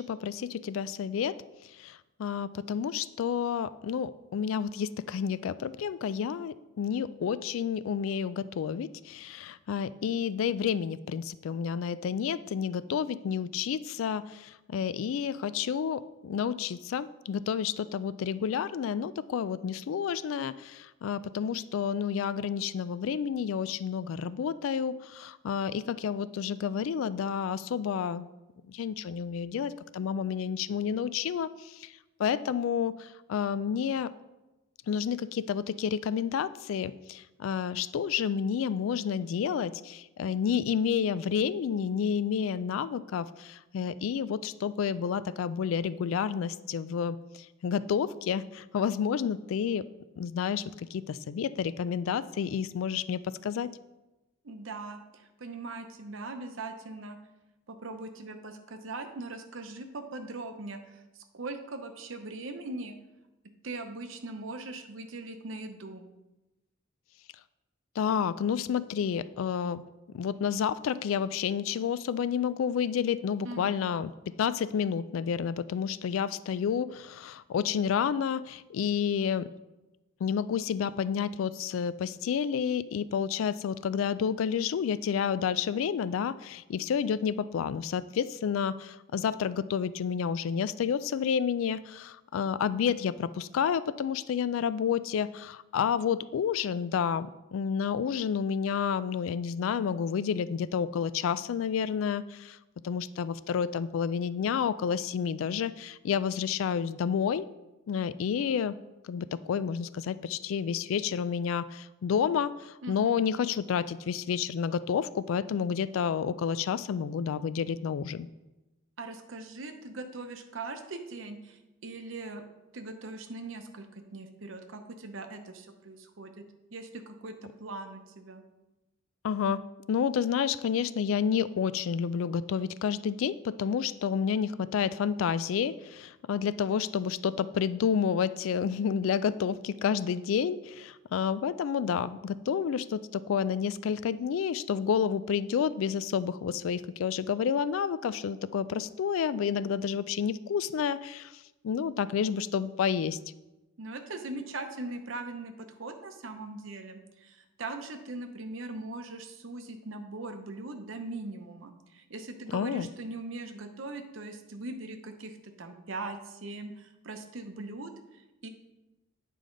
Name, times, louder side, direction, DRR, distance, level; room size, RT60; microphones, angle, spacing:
voice 1, 0.0-1.4 1.8-28.3 28.7-31.9 32.2-34.1 34.9-47.2 47.6-49.8 50.2-53.7 68.0-69.8 70.1-79.5 80.2-102.6 102.8-107.5 107.9-108.8 109.1-118.3 129.2-129.6 129.9-151.3 151.6-153.2 162.5-162.9, left 7 dB, 80° left, 16 dB, 0.3 m, -30 dB
voice 2, 54.4-57.2 57.7-61.0 61.3-63.0 63.6-66.1 73.4-73.9 112.8-113.3 119.0-122.4 122.7-126.3 126.7-128.4 153.8-168.5, right 2 dB, 70° right, 7 dB, 0.8 m, -40 dB
9.2 x 5.0 x 3.8 m, 1.0 s
head